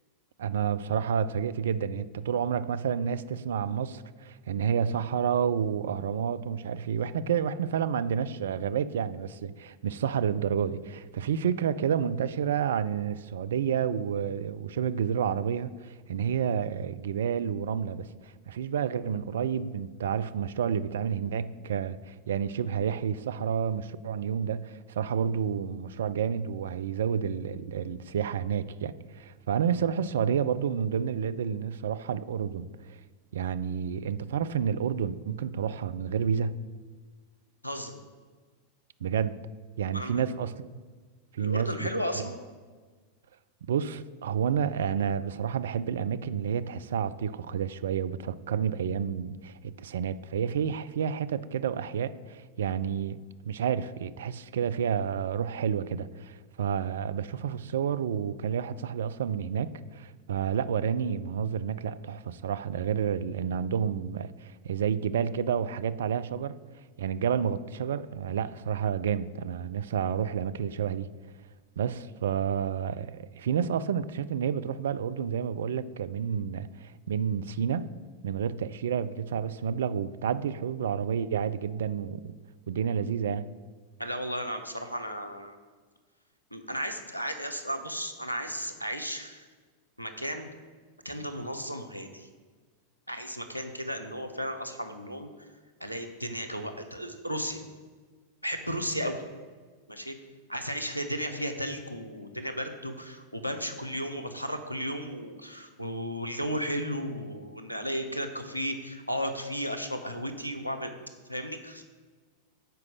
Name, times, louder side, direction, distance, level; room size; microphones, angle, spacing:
voice 1, 0.4-32.7 33.3-36.6 39.0-39.4 39.8-40.7 41.3-41.8 42.2-42.3 43.7-53.2 53.5-66.5 67.0-71.1 71.8-77.9 78.2-82.3 82.7-83.5, right 8 dB, 60° right, 0.3 m, -30 dB
voice 2, 37.6-37.9 39.9-40.2 41.4-42.4 84.0-85.6 86.5-89.4 90.0-90.5 91.0-92.3 93.1-95.3 95.8-97.6 98.4-99.2 99.9-100.1 100.5-111.0 111.3-111.9, equal, 90° left, 0.7 m, -34 dB
6.8 x 4.7 x 6.4 m
figure-of-eight pair, 90°, 0 cm